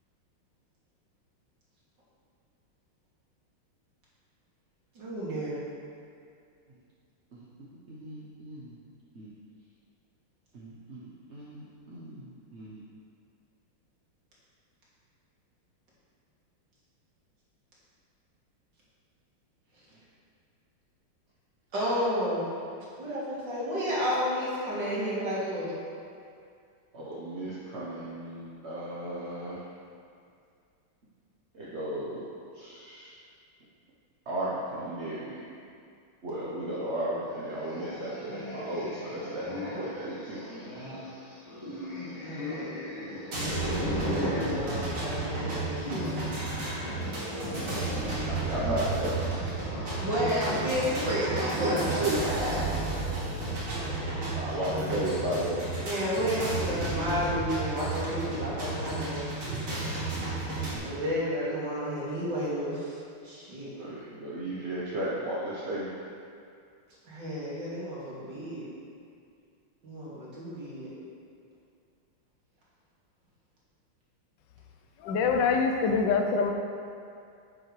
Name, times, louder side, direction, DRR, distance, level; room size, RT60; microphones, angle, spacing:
voice 1, 4.9-5.6 21.7-22.5 23.0-25.8 42.2-42.8 44.0-46.1 46.6-46.7 50.0-52.5 55.8-59.3 60.8-63.7 67.1-68.7 69.8-70.9, equal, 55° right, -8 dB, 3.0 m, -31 dB
voice 2, 7.9-8.8 9.1-9.3 10.5-12.8 26.9-29.6 31.5-32.3 32.5-33.1 34.3-35.4 36.2-39.4 39.7-40.4 48.0-49.4 51.6-51.7 52.0-52.2 52.9-53.0 54.3-55.6 63.8-65.9, right 1 dB, 40° right, -8 dB, 1.1 m, -34 dB
sound 1, 37.5-46.2 46.5-53.3, left 1 dB, 20° left, 1.7 m, -38 dB
sound 2, 43.3-60.8, right 2 dB, 85° right, 3.4 m, -33 dB
voice 3, 75.0-76.5, left 5 dB, 65° left, 4 dB, 1.2 m, -25 dB
10.5 x 7.5 x 3.3 m, 2.4 s
omnidirectional pair, 2.3 m